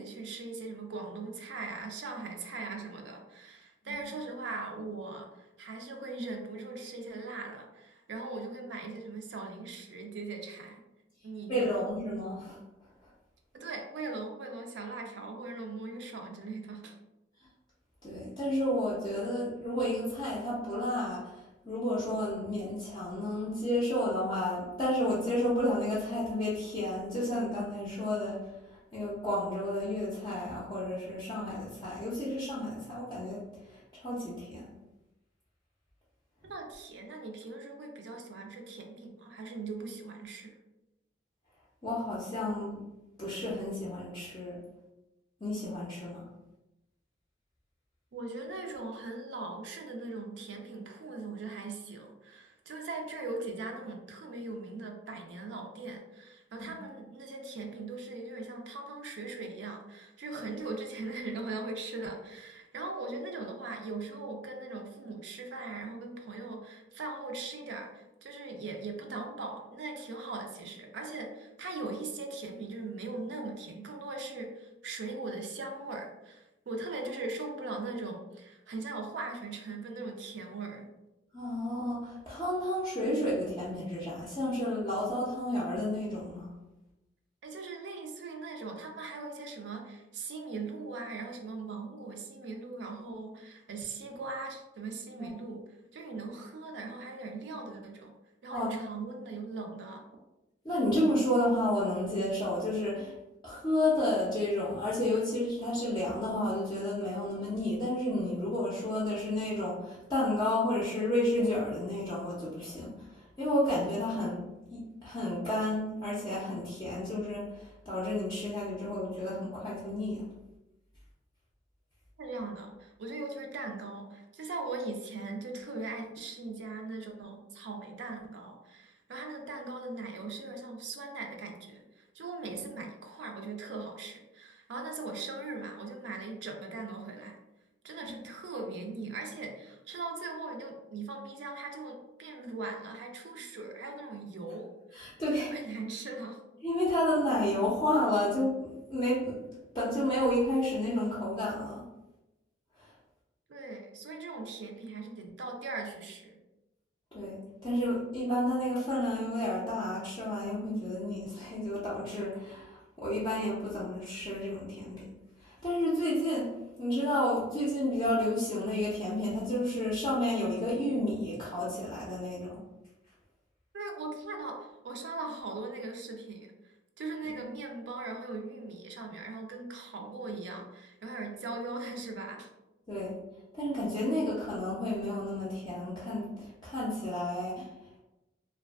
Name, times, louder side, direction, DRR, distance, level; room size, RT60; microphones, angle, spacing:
voice 1, 0.0-10.8 11.2-11.9 13.5-17.0 36.4-40.6 48.1-80.9 87.4-98.1 98.4-100.0 122.2-137.4 137.8-146.4 153.5-156.4 173.7-182.5, right 3 dB, 75° right, 3 dB, 0.4 m, -40 dB
voice 2, 11.5-12.6 18.0-34.7 41.8-42.8 43.2-44.6 45.4-46.3 56.6-56.7 81.3-86.5 95.2-95.4 98.5-98.7 100.6-103.1 103.4-120.3 132.5-132.7 138.0-138.1 144.9-145.5 146.6-149.4 149.7-151.8 152.8-152.9 157.1-165.0 165.4-172.6 177.3-177.5 182.9-183.2 183.5-187.7, left 1 dB, 25° left, -7 dB, 0.4 m, -31 dB
2.5 x 2.3 x 2.2 m, 0.98 s
head